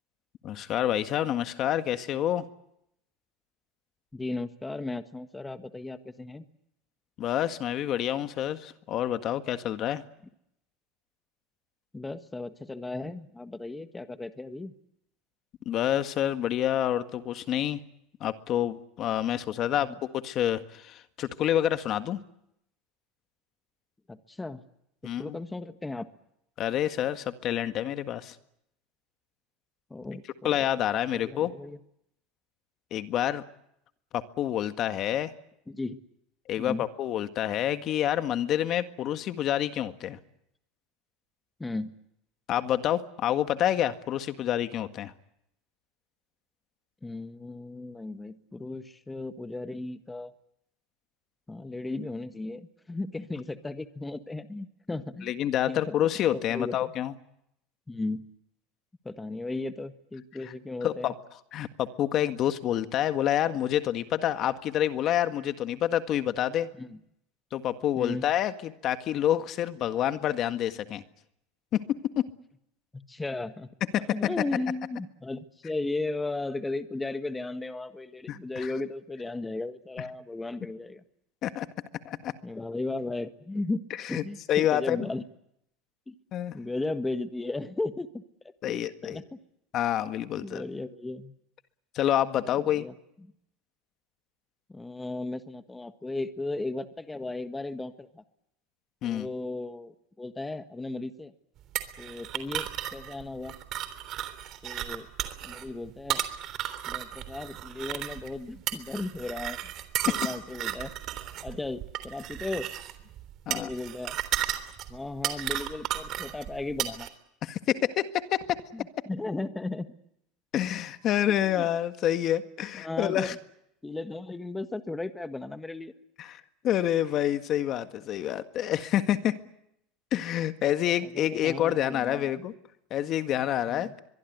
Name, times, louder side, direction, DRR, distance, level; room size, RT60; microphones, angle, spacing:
voice 1, 0.4-2.5 7.2-10.0 15.7-17.8 18.2-19.9 20.2-22.2 25.0-25.4 26.6-28.4 30.4-31.5 32.9-33.4 34.1-35.3 36.5-40.2 42.5-45.1 55.2-57.1 60.4-60.5 60.8-61.1 61.5-66.7 67.5-71.0 71.7-72.3 73.9-74.2 78.3-78.7 81.4-81.7 82.1-82.3 84.1-84.2 84.5-85.1 86.3-86.5 88.6-89.2 89.7-90.6 91.9-92.9 99.0-99.3 113.5-113.7 117.4-118.6 120.5-123.3 126.2-129.4 130.1-132.5 132.9-133.9, left 11 dB, 45° left, 10 dB, 1.8 m, -28 dB
voice 2, 4.1-6.5 11.9-14.7 19.8-19.9 24.1-24.6 25.2-26.1 29.9-30.7 31.1-31.8 35.7-36.0 36.6-36.8 41.6-41.9 47.0-50.3 51.5-55.3 55.7-55.9 56.3-56.8 57.9-58.2 59.0-61.1 66.8-67.0 68.0-68.3 72.9-73.7 74.1-81.0 82.4-85.2 86.1-86.2 86.5-88.2 88.7-89.4 90.4-91.3 92.4-92.9 94.7-98.2 99.0-101.3 102.0-103.5 104.6-105.1 105.4-106.2 106.8-109.6 110.0-110.9 111.4-112.7 113.5-114.2 114.9-117.1 118.7-119.9 121.4-121.7 122.8-123.4 123.8-125.9 131.0-132.4 133.7-133.9, left 2 dB, 10° left, 10 dB, 1.5 m, -35 dB
sound 1, 101.7-117.1, right 12 dB, 50° right, 3.4 m, -34 dB
23.5 x 23.0 x 9.5 m, 0.77 s
supercardioid pair, 125°, 0 cm